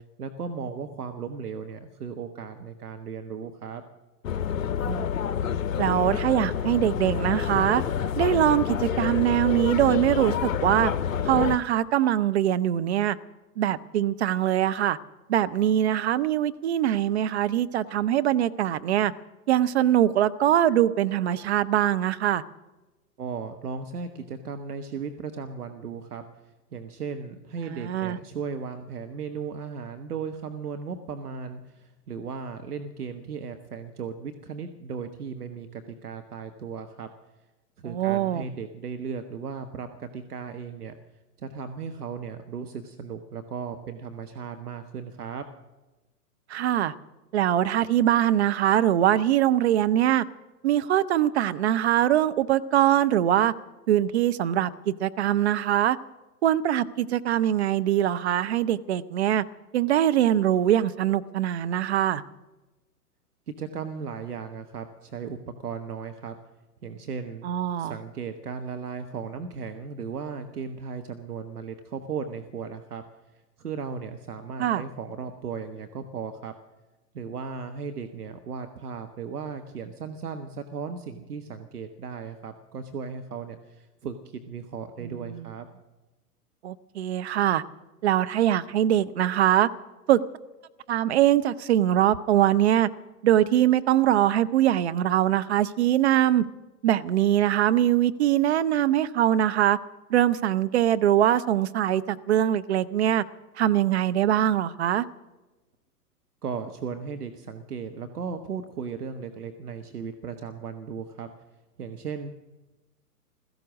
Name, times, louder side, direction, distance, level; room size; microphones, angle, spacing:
voice 1, 0.2-3.8 23.2-26.2 26.7-37.1 37.8-40.9 41.4-45.4 63.6-66.4 66.8-67.5 67.8-73.0 73.6-76.5 77.1-85.7 106.4-111.3 111.8-112.3, right 6 dB, 70° right, 1.3 m, -36 dB
sound 1, 4.2-11.6, left 8 dB, 55° left, 0.9 m, -28 dB
voice 2, 5.8-7.8 8.1-10.9 11.2-13.2 13.6-15.0 15.3-19.1 19.5-22.4 27.6-28.2 37.8-38.4 46.5-46.9 47.3-50.2 50.6-53.5 53.9-56.0 56.4-59.4 59.7-62.2 67.4-68.0 74.6-74.8 85.0-85.5 86.6-87.6 88.0-89.7 90.1-90.2 90.9-92.9 93.2-96.4 96.8-99.8 100.1-103.2 103.6-105.1, right 11 dB, 45° right, 0.7 m, -22 dB
16.0 x 14.5 x 6.2 m
figure-of-eight pair, 115°, 47 cm